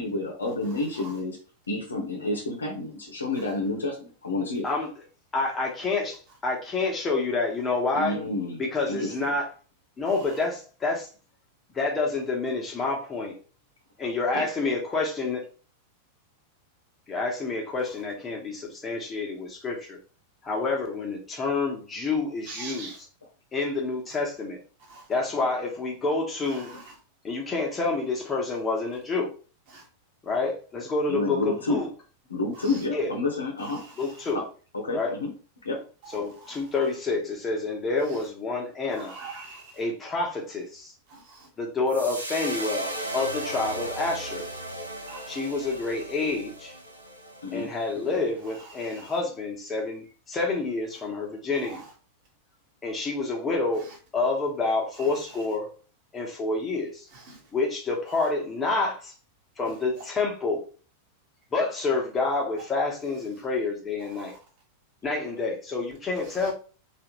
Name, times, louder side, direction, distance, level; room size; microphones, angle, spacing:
voice 1, 0.0-1.4 1.7-4.7 7.9-9.3 14.3-14.4 31.1-31.8 32.3-33.8 34.3-34.4 34.7-35.3 35.6-35.8 47.4-47.7, left 2 dB, 75° left, 0.7 m, -29 dB
voice 2, 5.3-8.2 8.6-9.5 10.0-11.1 11.7-13.4 14.0-15.4 17.1-20.0 20.4-22.9 23.5-24.6 25.1-26.7 27.2-29.3 30.2-31.9 32.9-33.1 34.0-34.4 34.9-35.1 36.1-39.1 39.8-40.9 41.6-44.4 45.3-46.7 47.5-51.8 52.8-53.9 54.1-55.7 56.1-57.1 57.5-59.1 59.6-60.6 61.5-64.3 65.0-66.5, left 3 dB, 15° left, 1.1 m, -28 dB
voice 3, 22.5-23.0 24.9-25.0 26.5-26.8 29.7-29.8 32.5-32.7 33.6-34.0 36.1-36.6 38.9-39.8 41.1-41.5 45.1-45.4 48.7-49.1 51.6-51.8 55.0-55.2 57.1-57.4 64.0-64.4 66.2-66.5, right 3 dB, 45° right, 1.5 m, -43 dB
sound 1, 41.9-48.2, right 1 dB, 85° right, 0.6 m, -36 dB
3.4 x 2.5 x 3.1 m
figure-of-eight pair, 90°, 0 cm